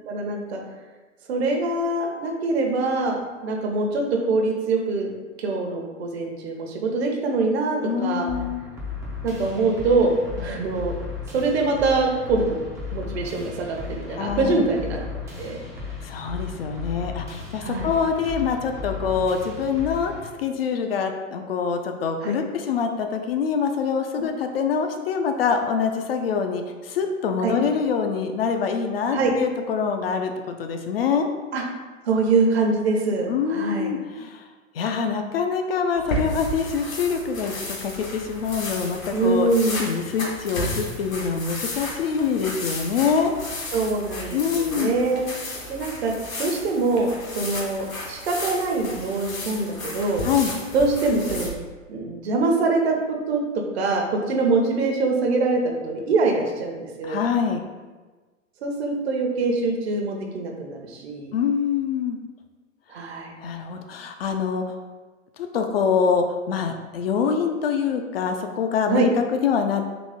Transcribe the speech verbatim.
だからなんか、それがなければ、なんかもうちょっと効率よく今日の午前中も仕事できたのになとか、なんか思うと、あの、それでまた今度モチベーションが下がってみたいな悪循環になって。そうですよね。あ、じゃあそこで、まあ、ちょっとこう自分のスケジュールがこうちょっとはい。狂ってしまった時に、まあ、それをすぐ立て直してまた同じ作業にスッとはい。戻れるようになればいいなっていうはい。ところがあるってことですね。あ、そういう感じでうーす。はん。い。いやー、なかなか、まあ、それはね、集中力が一度欠けてしまうのをまたうこう一気にスイッチを押すっていうのは難しいですよね。そうなんうですよん。ね。で、なんかどうしても、その、仕方ないと思うんだけど、はい。どうしてもその、うん邪魔されたこととか、こっちのモチベーションを下げられたことにイライラしちゃうんですよ。はい。そうすると余計集中もできなくなるうーし、ん。はい。なるほど。あの、ちょっとこう、まあ、要因というか、そこが明はい。確にはなっ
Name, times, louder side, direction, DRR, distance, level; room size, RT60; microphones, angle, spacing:
voice 1, 0.1-0.6 1.3-5.1 5.4-8.3 9.2-10.9 11.3-12.6 12.9-15.0 15.4-15.6 17.6-17.9 22.2-22.4 27.4-27.5 29.1-29.3 31.5-31.6 32.1-33.9 39.1-39.8 43.7-45.2 45.7-46.1 46.4-50.2 50.7-51.5 51.9-53.0 53.3-53.4 53.7-57.2 58.6-61.3 62.9-63.3 68.9-69.1, right 3 dB, 50° right, 2 dB, 0.9 m, -24 dB
voice 2, 7.8-8.6 14.1-14.7 16.0-20.1 20.4-31.3 33.3-34.4 34.7-39.5 39.8-43.3 44.3-44.9 50.2-50.5 57.0-57.6 61.3-62.2 63.4-64.6 65.5-69.9, left 6 dB, 50° left, 5 dB, 0.5 m, -25 dB
sound 1, 8.3-20.3, left 5 dB, 5° right, 0.4 m, -35 dB
sound 2, 36.0-51.5, left 1 dB, 80° left, 1.1 m, -33 dB
4.0 x 3.1 x 3.6 m, 1.3 s
figure-of-eight pair, 105°, 40 cm